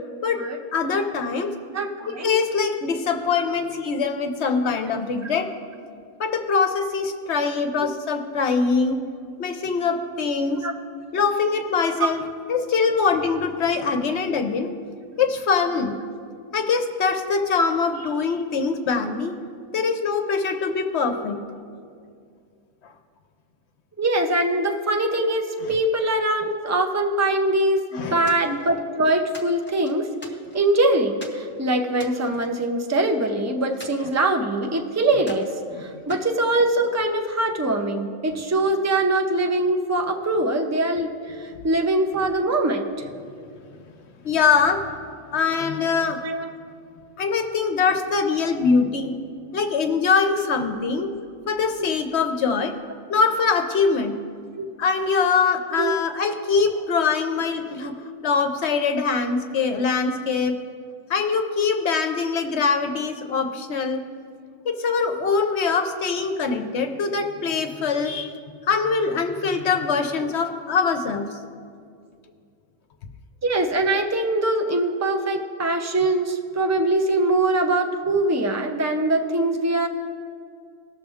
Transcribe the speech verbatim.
But other times, it tastes like disappointment seasoned with some kind of regret. But the process is trying, process of trying, messing up things, laughing at myself, and still wanting to try again and again. It's fun. I guess that's the charm of doing things badly. There is no pressure to be perfect. Yes, and the funny thing is, people around often find these bad but joyful things endearing. Like when someone sings terribly but sings loudly, it's hilarious. But it's also kind of heartwarming. It shows they are not living for approval, they are living for the moment. Yeah, and uh, and I think that's the real beauty. Like enjoying something for the sake of joy, not for achievement. And yeah, uh, I'll keep drawing my lopsided handscape, landscape, and you keep dancing like gravity is optional. It's our own way of staying connected to that playful, unfil- unfiltered versions of ourselves. Yes, and I think those imperfect passions probably say more about who we are than the things we are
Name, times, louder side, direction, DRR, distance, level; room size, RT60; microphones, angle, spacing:
voice 1, 0.7-1.5 2.2-5.5 6.2-9.0 9.4-10.6 11.1-12.2 12.5-14.7 15.2-16.0 16.5-19.4 19.7-21.4 22.8-22.9 27.9-28.2 35.7-36.0 44.2-44.8 45.3-46.2 47.2-49.1 49.5-51.1 51.5-52.7 53.1-54.2 54.8-57.9 58.2-60.6 61.1-64.0 64.6-68.3 68.6-71.4, left 5 dB, 60° left, 6 dB, 0.9 m, -23 dB
voice 2, 1.7-2.3 10.5-10.7 12.0-12.1 24.0-30.1 30.5-35.5 35.8-42.9 46.2-46.5 51.0-51.1 54.6-54.7 55.8-56.0 73.4-79.9, right 2 dB, 20° right, 4 dB, 0.4 m, -23 dB
sound 1, 28.3-28.9 29.3-30.7 31.2-31.4 31.9-33.3 33.8-34.8 35.2-35.6 36.1-37.1, left 1 dB, 10° left, 0.8 m, -43 dB
19.0 x 6.5 x 3.5 m, 2.3 s
omnidirectional pair, 1.4 m